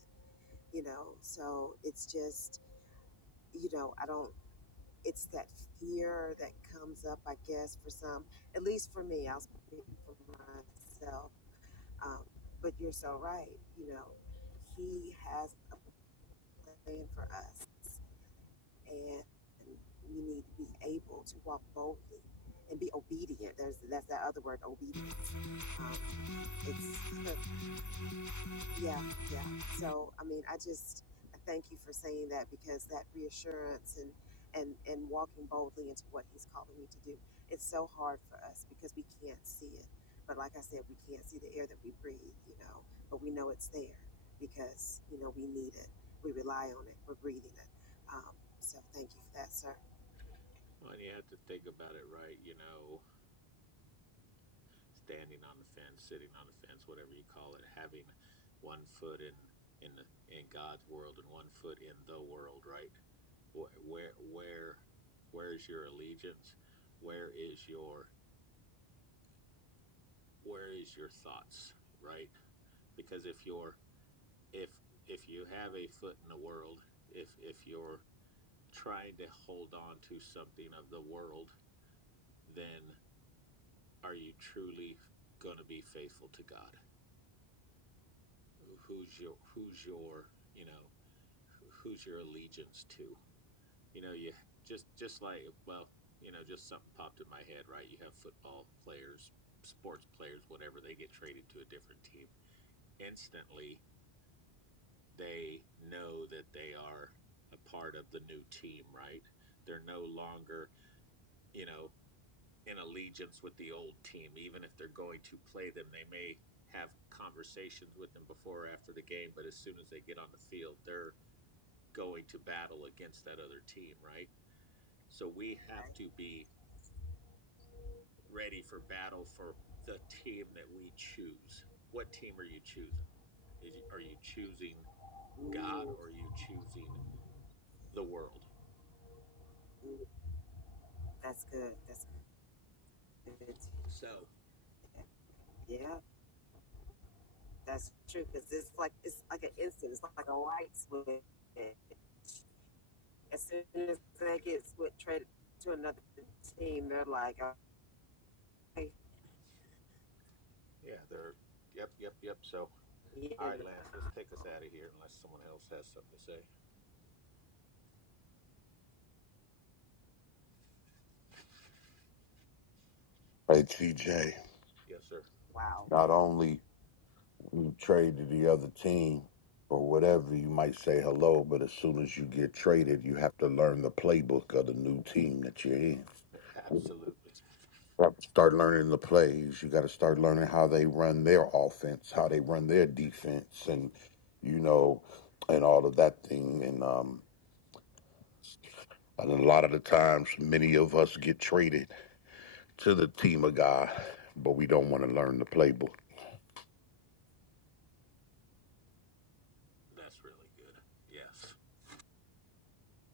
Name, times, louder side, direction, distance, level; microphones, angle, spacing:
voice 1, 0.0-3.1 3.5-4.3 5.0-10.6 11.0-11.3 11.7-15.5 16.7-17.6 18.9-19.2 19.6-26.3 26.6-27.7 28.8-31.0 31.5-34.1 34.5-37.2 37.5-38.5 38.8-38.9 39.2-39.9 40.3-44.0 44.4-45.9 46.2-47.7 48.1-48.3 48.6-49.9 50.2-50.4 125.8-125.9 127.0-127.1 127.7-128.0 133.7-133.9 135.1-136.0 136.3-136.5 136.9-137.5 137.8-137.9 138.9-142.2 143.3-144.0 144.9-145.1 145.5-146.0 146.7-146.8 147.7-151.2 151.6-151.7 152.3-152.4 153.3-155.3 155.6-157.5 158.8-158.9 163.1-163.6 164.0-164.1 175.5-175.9, left 3 dB, 65° left, 2.9 m, -43 dB
sound 1, 24.9-29.9, left 1 dB, 15° left, 1.8 m, -42 dB
voice 2, 50.8-53.2 54.7-59.5 59.8-62.9 63.5-64.8 65.3-68.1 70.4-73.8 74.5-74.8 75.1-78.0 78.7-81.9 82.5-83.0 84.0-85.1 85.4-86.9 88.6-90.9 91.5-93.2 93.9-95.9 96.2-99.3 99.6-102.7 103.0-103.8 105.1-107.2 107.5-111.0 111.5-111.9 112.7-116.4 116.7-121.2 121.9-124.7 125.1-126.5 128.3-129.6 129.8-131.7 131.9-133.0 133.6-134.9 135.5-137.0 137.9-138.5 143.4-144.3 159.2-159.6 160.3-160.4 160.8-161.4 161.7-162.8 163.4-166.6 170.9-171.0 171.3-172.1 172.4-172.5 172.8-172.9 173.2-173.3 174.9-175.3 186.3-188.0 209.9-212.0, right 2 dB, 55° right, 3.7 m, -50 dB
voice 3, 173.5-174.6 175.9-176.6 177.5-179.3 179.7-186.1 186.7-186.8 188.0-194.1 194.4-197.2 198.4-198.9 199.2-206.6, left 8 dB, 45° left, 0.5 m, -29 dB
omnidirectional pair, 1.0 m